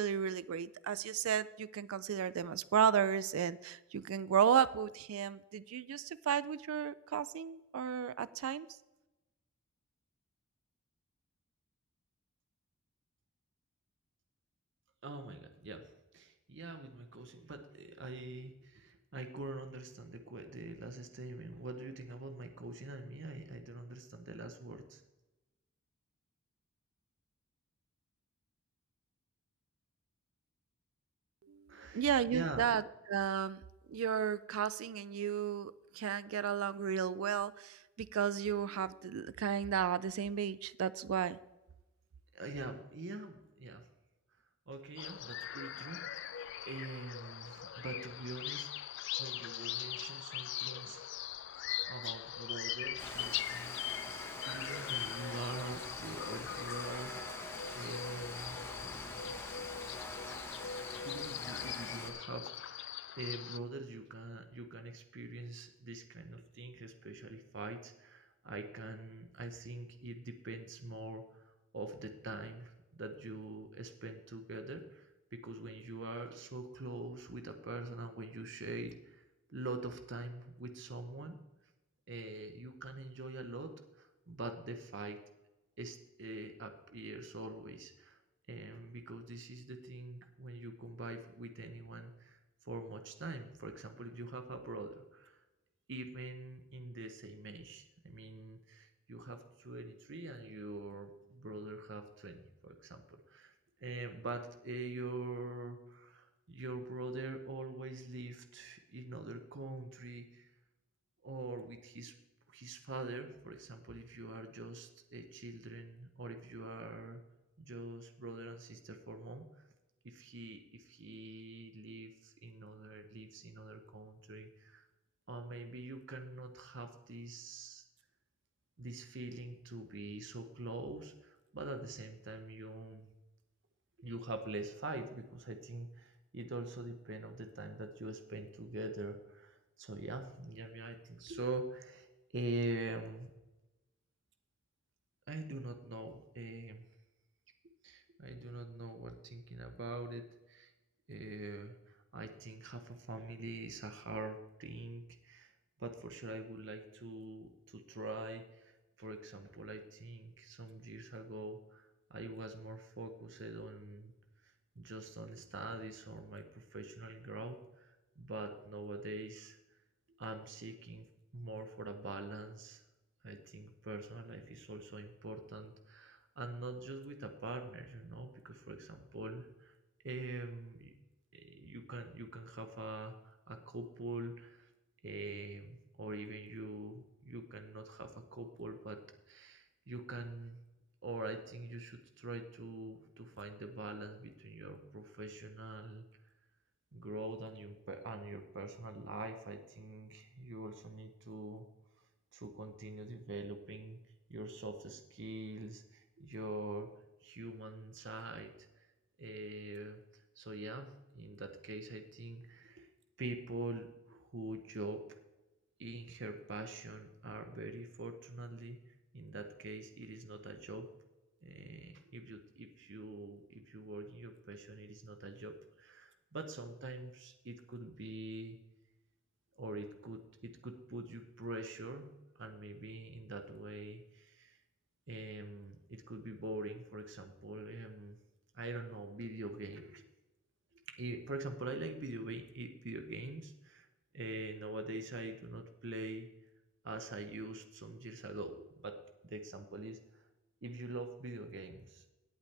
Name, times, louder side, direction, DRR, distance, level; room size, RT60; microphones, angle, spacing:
voice 1, 0.0-8.7 31.5-31.6 31.9-32.8 33.1-33.6 33.9-41.4, right 8 dB, 85° right, 19 dB, 0.4 m, -33 dB
voice 2, 15.0-25.0 31.7-32.6 42.3-43.9 44.7-46.3 46.6-51.2 51.6-53.9 54.4-57.1 57.7-58.6 61.0-81.4 82.1-85.2 85.8-88.2 88.5-95.4 95.9-103.5 103.8-110.5 111.2-112.1 112.5-117.2 117.6-119.6 120.0-124.8 125.3-127.8 128.8-133.1 134.0-143.3 145.3-146.9 147.8-150.7 151.1-155.5 155.8-164.1 164.4-169.6 170.2-172.8 173.2-179.8 180.0-180.9 181.3-184.7 185.0-189.0 189.3-190.6 191.0-196.0 196.9-201.6 202.3-204.0 204.3-206.9 207.2-208.9 209.2-212.9 213.2-215.0 215.8-218.8 219.1-220.9 221.4-228.6 229.6-234.6 235.1-238.2 238.5-240.0 240.9-243.9 244.1-246.3 246.8-248.6 248.8-249.0 249.2-250.3 250.6-252.1, right 2 dB, 55° right, 7 dB, 0.9 m, -45 dB
sound 1, 45.0-63.6, left 11 dB, 55° left, 0.4 m, -41 dB
Rain, 53.0-62.1, left 1 dB, 10° left, 1.1 m, -45 dB
17.5 x 8.3 x 3.3 m, 1.0 s
head